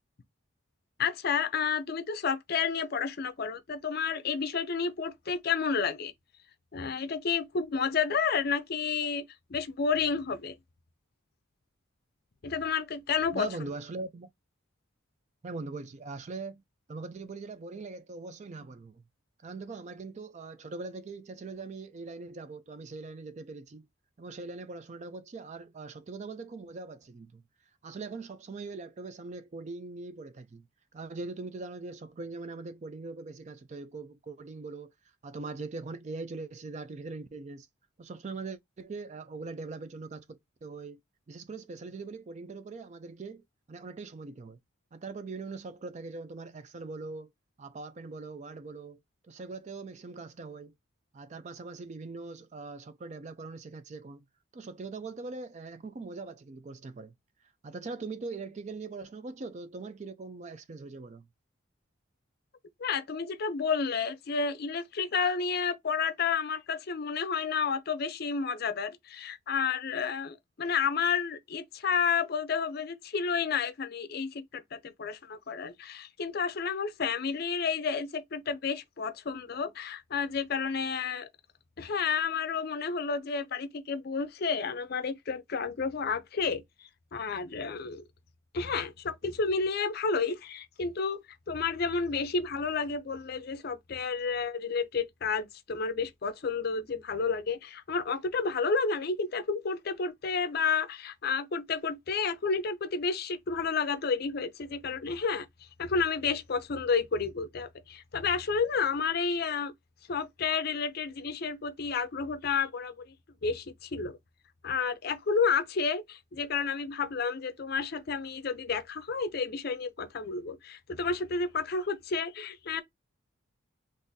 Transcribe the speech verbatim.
আচ্ছা, আহ, তুমি তো সফটওয়্যার নিয়ে পড়াশোনা করো, তা তোমার এই বিষয়টা নিয়ে পড়তে কেমন লাগে? আহ, এটা কি খুব মজাদার নাকি বেশ বোরিং হবে? এটা তোমার কে- কেন হ্যাঁ বন্ধু, পছন্দ? আসলে হ্যাঁ বন্ধু বলছি আসলে তোমাকে যদি বলি যেটা বোরিং লাগে তো অবশ্যই না বলবো। কারণ দেখো, আমার কিন্তু আহ, ছোটবেলা থেকেই ইচ্ছা ছিল যে আমি এই লাইনে যাব, তো আমি সেই লাইনে যেতে পেরেছি এবং সেই লাইনে পড়াশোনাটা করছি। আর আহ, সত্যি কথা বলতে খুব মজা পাচ্ছি কিন্তু। আসলে এখন সবসময় ওই ল্যাপটপের সামনে কোডিং নিয়েই পড়ে থাকি। কারণ যেহেতু তুমি তো জানো যে সফটওয়্যার ইঞ্জিনিয়ার মানে আমাদের কোডিং এর উপর বেশি কাজ করতে হয়। কোডিং বলো, আর তোমার যেহেতু এখন এআই চলে এসেছে, আর্টিফিশিয়াল ইন্টেলিজেন্স, তো সবসময় আমাদেরকে আহ, ওগুলা ডেভেলপের জন্য কাজ করতে হয়। বিশেষ করে স্পেশালি যদি বলি, কোডিংটার উপরে আমাদেরকে মানে অনেকটাই সময় দিতে হয়। আর তারপর বিভিন্ন বিভিন্ন সফটওয়্যার থাকে, যেমন তোমার এক্সেল বলো, পাওয়ার পয়েন্ট বলো, ওয়ার্ড বলো, তো সেগুলোতেও ম্যাক্সিমাম কাজটা হয়। আর তার পাশাপাশি বিভিন্ন সফটওয়্যার ডেভেলপ করানো শেখাচ্ছে এখন। তো সত্যি কথা বলতে বলে আহ, এখন খুব মজা পাচ্ছি কিন্তু কোর্সটা করে। আর তাছাড়া তুমি তো ইলেকট্রিক্যাল নিয়ে পড়াশোনা করছো, তো তোমার কিরকম এক্সপিরিয়েন্স হয়েছে বলো? হ্যাঁ, তুমি যেটা বললে যে ইলেকট্রিক্যাল নিয়ে পড়াটা আমার কাছে মনে হয় না অত বেশি মজাদার। আর আহ, মানে আমার ইচ্ছা বলতে হবে যে ছিলই না এখানে এই সেক্টরটাতে পড়াশোনা করার। কিন্তু আসলে আমার ফ্যামিলির এই সেক্টরটা বেশ পছন্দ, আহ, যে কারণে আহ, হ্যাঁ, আমারও মনে হলো যে বাড়ি থেকে বলছে আর আমার একটু একটু আগ্রহ আছে। আর হ্যাঁ, সবকিছু মিলিয়ে ভালোই। কিন্তু তোমার যেমন বেশি ভালো লাগে বললে যে সফটওয়্যার রিলেটেড কাজ তোমার বেশ পছন্দ, যে ভালো লাগে। আমার অতটা ভালো লাগা নেই, কিন্তু এখন পড়তে পড়তে বা আহ, করতে করতে এখন এটার প্রতি বেশ একটু ভালো লাগা তৈরি হয়েছে, যে কারণে হ্যাঁ, এখন আমি বেশ পছন্দই করি বলতে হবে। তবে আসলে না, আমার এই সফটওয়্যার রিলেটেড জিনিসের প্রতি আগ্রহটা বরাবরই একটু বেশি ছিল, আর এখনো আছে। যে কারণে আমি ভাবলাম যে তোমার সাথে আমি যদি দেখা হয় তো এই বিষয় নিয়ে কথা বলবো। তো তোমার সাথে যে কথা হচ্ছে,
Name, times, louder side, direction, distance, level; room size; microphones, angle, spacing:
voice 1, 1.0-6.1 6.7-9.2 9.5-10.5 12.4-13.5 62.8-81.3 81.8-86.6 87.1-88.0 88.5-91.2 91.5-105.5 105.8-109.7 110.1-113.1 113.4-114.2 114.6-122.8, left 5 dB, 50° left, 0.5 m, -31 dB
voice 2, 13.3-14.3 15.4-16.6 16.9-19.0 19.4-23.9 24.2-27.4 27.8-30.7 30.9-34.9 35.2-37.7 38.0-41.0 41.3-44.6 44.9-47.3 47.6-50.7 51.1-54.3 54.5-57.1 57.6-61.3, right 3 dB, 35° right, 0.3 m, -41 dB
3.9 x 2.5 x 2.6 m
head